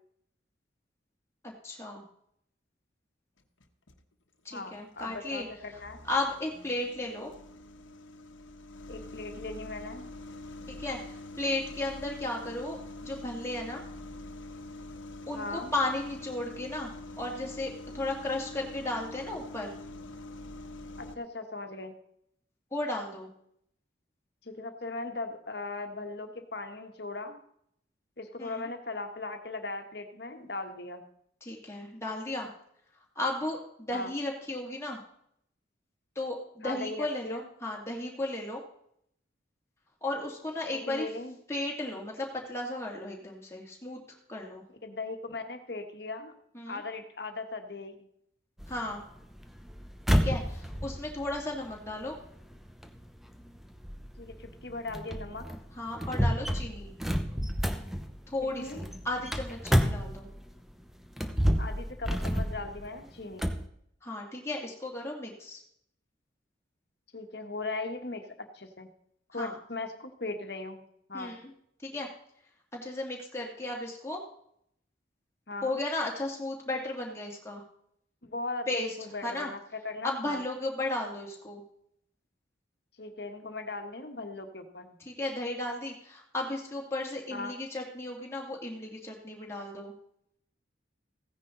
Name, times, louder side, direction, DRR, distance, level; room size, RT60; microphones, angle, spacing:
voice 1, 1.4-2.1 4.4-5.5 6.0-7.3 10.7-12.8 13.0-13.8 15.3-19.7 22.7-23.3 28.4-28.7 31.4-32.5 33.2-35.0 36.2-38.6 40.0-41.1 41.5-44.0 44.3-44.6 46.5-46.8 48.7-49.0 50.1-52.2 55.7-56.9 58.3-60.3 64.0-65.6 69.4-69.6 71.1-71.5 71.8-72.1 72.7-74.2 75.6-77.6 78.7-79.0 79.2-79.5 80.0-81.6 85.0-89.9, left 2 dB, 15° left, -2 dB, 2.6 m, -35 dB
sound 1, 3.4-4.0 4.6-21.2, left 2 dB, 90° left, 1.3 m, -45 dB
voice 2, 4.5-6.0 8.9-10.1 15.3-15.7 21.0-22.0 24.4-27.4 28.2-31.1 33.9-34.1 36.6-37.5 40.7-41.3 44.8-46.4 46.7-48.1 54.2-55.5 58.6-58.8 61.6-63.5 67.1-68.9 69.3-71.4 75.5-75.8 78.2-80.4 83.0-85.0 87.3-87.5, left 3 dB, 55° left, 6 dB, 1.5 m, -38 dB
sound 2, 48.6-60.6 61.1-63.7, equal, ahead, 0.8 m, -31 dB
16.0 x 10.0 x 4.0 m, 0.71 s
head